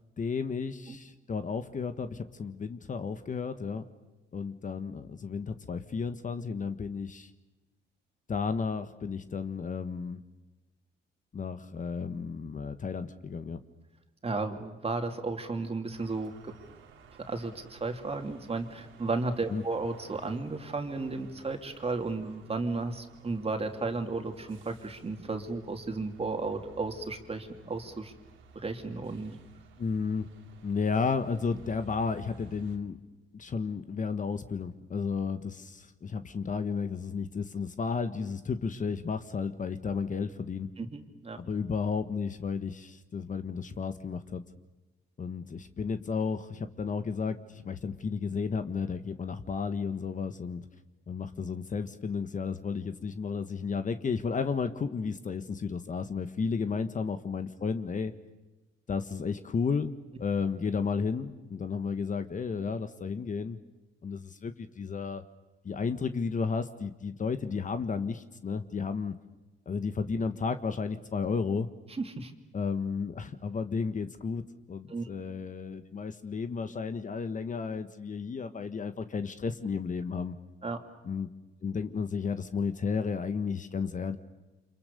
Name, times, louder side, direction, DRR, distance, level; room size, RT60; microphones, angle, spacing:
voice 1, 0.2-3.9 4.3-7.3 8.3-10.2 11.3-13.6 19.5-19.6 29.8-30.3 30.6-33.0 33.3-40.7 41.4-44.4 45.2-50.6 51.1-58.1 58.9-59.9 60.2-63.6 64.0-65.2 65.6-69.1 69.6-71.7 72.5-74.4 74.7-80.4 81.0-81.3 81.6-84.2, left 5 dB, 40° left, 10 dB, 1.5 m, -33 dB
voice 2, 14.2-16.3 17.3-28.1 28.5-29.3 40.8-41.4 72.0-72.3 74.9-75.1 80.6-80.8, right 3 dB, 30° right, 5 dB, 2.9 m, -34 dB
sound 1, 15.9-32.8, right 5 dB, 80° right, 2.7 m, -55 dB
29.0 x 26.0 x 6.9 m, 1.1 s
cardioid pair, 90°, 20 cm